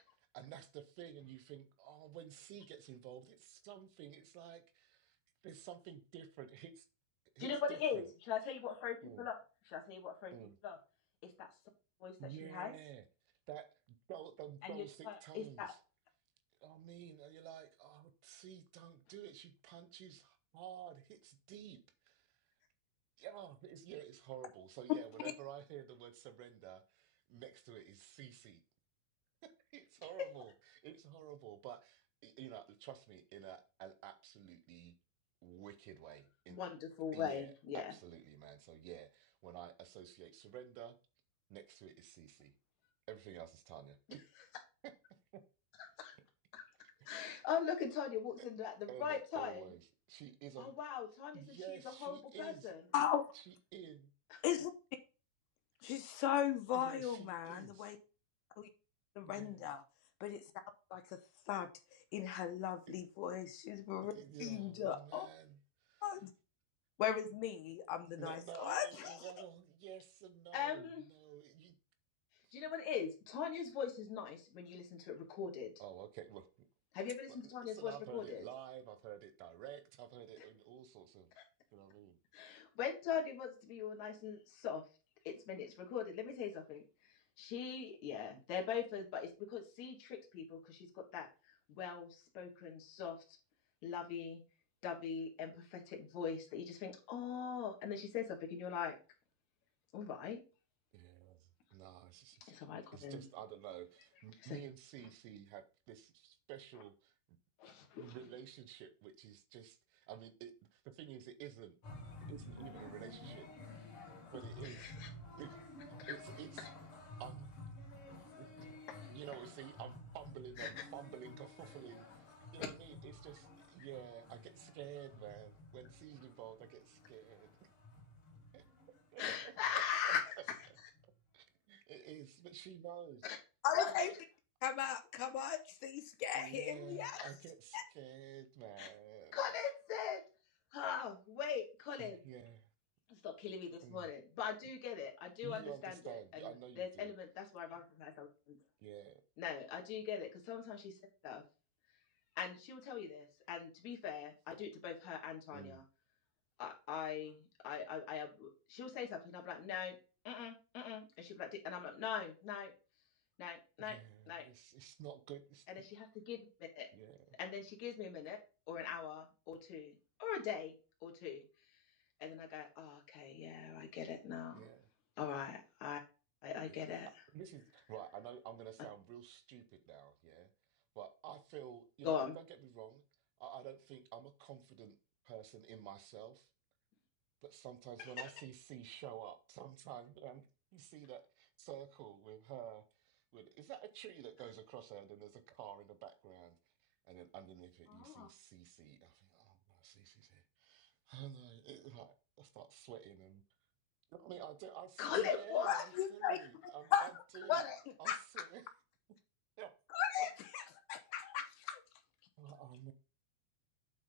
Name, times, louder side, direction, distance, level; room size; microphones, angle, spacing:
voice 1, 0.3-5.2 5.4-6.9 7.4-8.0 9.0-9.3 10.3-10.6 12.2-13.0 13.5-15.8 16.6-22.3 23.2-28.6 29.4-34.9 35.4-36.6 37.1-41.0 41.5-42.5 43.1-44.2 44.8-44.9 45.3-45.4 47.0-47.3 48.9-50.7 51.3-52.7 53.3-54.1 56.7-58.0 59.2-59.7 62.9-63.0 64.0-66.0 68.2-71.8 72.4-72.5 75.8-76.7 77.6-81.3 81.7-82.2 100.9-102.5 102.9-107.1 108.0-111.8 112.3-113.5 114.3-114.9 115.4-115.6 116.1-116.7 117.2-117.5 118.4-118.5 119.1-127.5 128.5-128.6 129.1-130.1 131.3-133.3 136.3-139.4 142.0-142.7 143.8-144.1 145.4-147.1 148.8-149.2 155.5-155.8 163.8-165.7 166.9-167.4 174.5-174.9 176.7-176.8 177.3-180.5 181.0-183.0 183.4-185.0 185.3-186.5 187.4-190.5 190.7-196.6 197.1-203.4 204.2-207.6 208.0-208.7 209.6-209.7 210.2-210.3 212.4-212.9, right 11 dB, 85° right, 3.1 m, -52 dB
voice 2, 7.4-9.3 9.7-10.3 10.6-10.8 11.2-11.5 12.0-12.7 14.6-15.7 36.5-37.9 46.0-46.1 46.5-46.6 47.1-49.6 50.6-52.8 70.5-71.0 72.5-75.7 76.9-78.4 81.4-81.5 82.3-84.8 85.2-86.8 87.4-91.3 91.7-93.2 93.8-94.4 94.8-99.0 99.9-100.4 102.5-103.2 104.4-104.6 107.6-108.1 112.2-112.3 114.6-115.1 116.0-116.1 120.6-120.7 122.6-122.7 129.2-130.2 133.2-133.4 133.7-134.1 137.2-137.3 138.8-138.9 139.3-140.2 140.7-142.2 143.1-146.2 146.8-148.6 149.4-150.9 151.2-151.4 152.4-155.8 156.6-160.0 160.2-162.7 163.4-164.0 164.3-164.4 165.9-166.9 167.4-168.4 168.7-170.7 171.0-171.4 172.2-174.7 175.2-176.0 176.4-177.1 182.0-182.4 188.2-188.3 197.9-198.3 205.0-205.8, left 7 dB, 65° left, 1.8 m, -41 dB
voice 3, 52.9-53.3 54.4-54.7 55.8-58.0 58.6-58.7 59.2-59.8 60.2-60.4 60.9-61.2 61.5-61.7 62.1-64.1 64.4-65.3 66.0-66.3 67.0-69.2 133.6-134.1 134.6-137.2 137.7-137.8 205.6-206.4 206.9-207.1 207.5-207.8 208.1-208.4 209.9-211.8, left 10 dB, 85° left, 3.1 m, -37 dB
sound 1, 111.8-129.8 130.1-130.2 130.5-131.1, left 2 dB, 45° left, 1.9 m, -53 dB
8.6 x 4.1 x 5.1 m
omnidirectional pair, 5.8 m